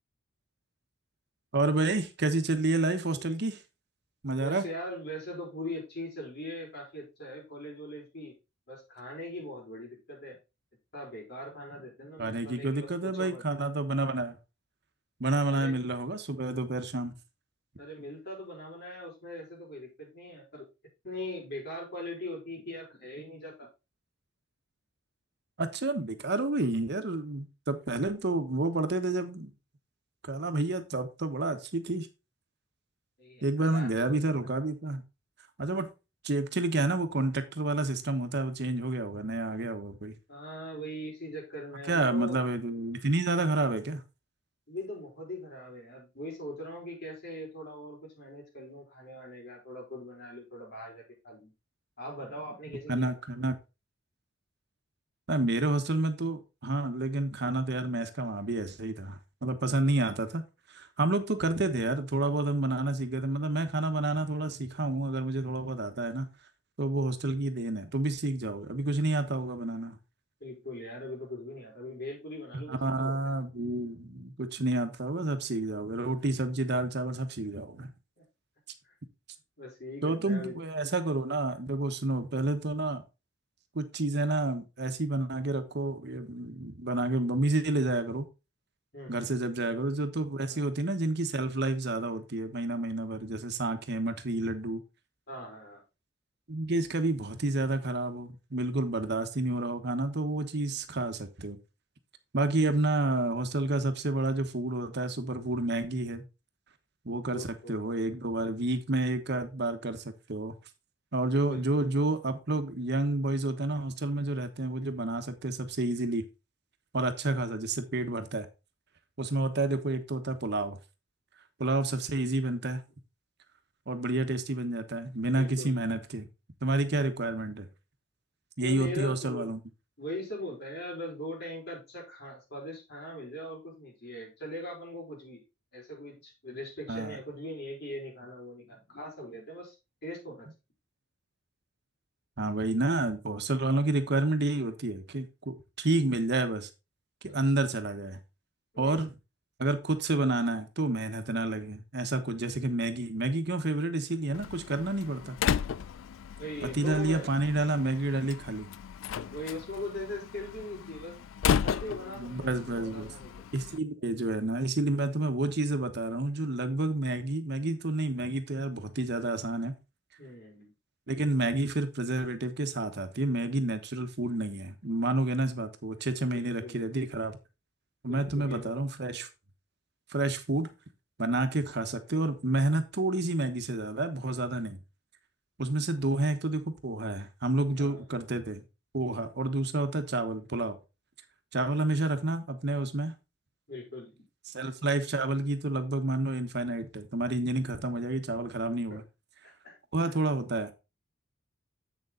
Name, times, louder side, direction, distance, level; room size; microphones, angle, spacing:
voice 1, 1.5-3.6 4.2-4.6 12.2-14.4 15.2-17.1 25.6-29.5 30.2-32.1 33.4-35.0 35.6-35.9 36.2-40.1 41.9-44.0 52.9-53.6 55.3-60.4 60.7-66.3 66.8-70.0 72.5-77.9 80.0-83.0 83.7-88.2 89.1-94.8 96.5-101.6 102.3-106.2 107.0-110.0 110.3-110.5 111.1-116.2 116.9-118.5 119.2-120.8 121.6-122.8 123.9-126.3 126.6-127.7 128.6-129.6 136.9-137.2 142.4-146.7 147.2-148.2 148.8-149.1 149.6-155.3 156.6-158.7 162.2-163.1 163.5-169.7 171.1-177.4 178.0-179.3 180.1-180.7 181.2-184.8 185.6-188.6 188.9-190.8 191.5-193.1 194.5-199.0 199.9-200.7, right 2 dB, 60° right, 1.1 m, -29 dB
voice 2, 4.4-8.3 8.7-10.4 10.9-13.4 15.5-15.8 17.8-20.7 21.0-23.7 33.2-34.2 40.3-42.4 44.7-51.5 52.0-53.1 70.4-73.2 77.5-77.6 78.2-78.3 78.8-78.9 79.6-80.6 88.9-89.3 90.5-90.6 95.3-95.8 107.3-108.0 111.5-111.9 125.3-125.7 128.6-129.5 130.0-135.4 135.7-139.7 140.0-140.5 147.3-147.4 148.7-149.0 156.4-157.3 159.3-161.1 161.6-163.4 170.2-170.7 176.3-176.9 178.1-178.7 187.8-188.0 193.7-194.2 198.9-199.0 199.4-199.8 200.0-200.1, left 1 dB, 55° left, 4.9 m, -40 dB
Slam, 154.3-163.8, left 7 dB, 85° left, 0.4 m, -34 dB
8.3 x 6.7 x 3.8 m
head